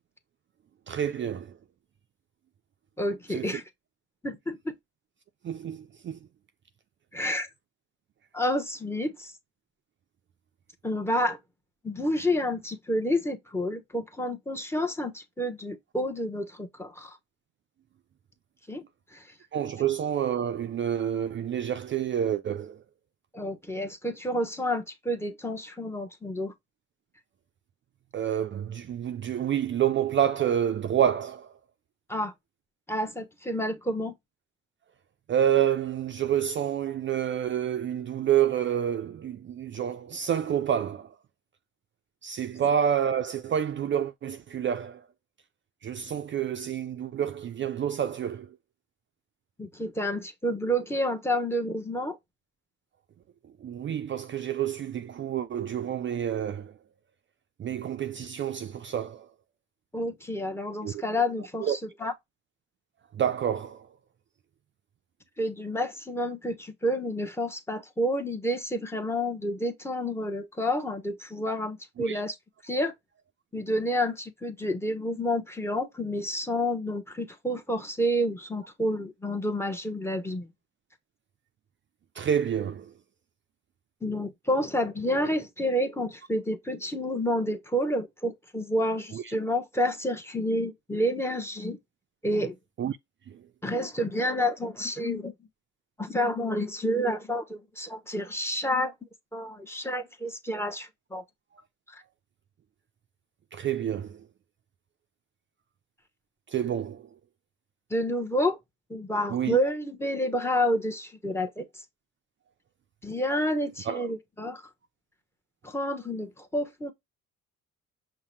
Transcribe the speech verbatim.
Très bien. C'est OK. fait. Ensuite, on va bouger un petit peu les épaules pour prendre conscience un petit peu du haut de notre corps. OK? Bon, je ressens, heu, une, heu, une légèreté, heu, OK. Est-ce que tu ressens un petit peu des tensions dans ton dos? heu, du du oui, l'omoplate, heu, droite. Ah! Ah, ça te fait mal comment? Hem, je ressens une, heu, une douleur, heu, une genre syncopale. C'est pas c'est pas une douleur musculaire. Je sens que c'est une douleur qui vient de l'ossature. OK, tu es un petit peu bloqué en termes de mouvement? Oui, parce que j'ai reçu des coups, heu, durant mes, heu, mes compétitions, c'est pour ça. OK, alors dans ce cas-là, ne force pas. D'accord, Fais du maximum que tu peux, mais ne force pas trop. L'idée, c'est vraiment de détendre le corps, de pouvoir un petit peu l'assouplir, lui donner un petit peu de des mouvements plus amples, mais sans non plus trop forcer ou sans trop l'endommager ou l'abîmer. très bien. Donc pense à bien respirer quand tu fais des petits mouvements d'épaule pour pouvoir Oui, justement faire circuler l'énergie et oui, reste bien attentive en fermant les yeux afin de ressentir chaque mouvement et chaque respiration. très bien. C'est bon. De nouveau, on va Oui, relever les bras au-dessus de la tête, bien étirer d'ac le corps, prendre une profonde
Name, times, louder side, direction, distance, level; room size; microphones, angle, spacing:
voice 1, 0.9-1.5 3.3-3.6 5.4-6.2 19.5-22.8 28.1-31.5 35.3-41.1 42.2-45.0 45.8-48.6 53.6-56.7 57.6-59.3 60.8-61.0 61.6-61.8 63.1-63.9 72.0-72.2 82.2-82.9 89.1-89.4 92.8-93.0 93.3-93.4 103.5-104.2 106.5-107.1 109.3-109.6 113.9-114.1, right 9 dB, 40° right, 0.4 m, -28 dB
voice 2, 3.0-3.6 4.2-4.7 7.1-7.5 8.3-9.3 10.8-11.4 11.8-17.2 18.7-19.3 23.3-26.5 32.1-32.3 32.9-34.2 49.6-52.2 59.9-62.1 65.4-72.4 72.6-72.9 73.5-80.5 84.0-91.8 92.2-92.6 93.6-95.3 96.0-98.9 99.3-101.2 101.9-102.0 107.9-108.6 108.9-111.7 113.0-114.6 115.6-116.9, equal, 10° left, 0.9 m, -29 dB
5.6 x 2.2 x 3.0 m
cardioid pair, 90°, 30 cm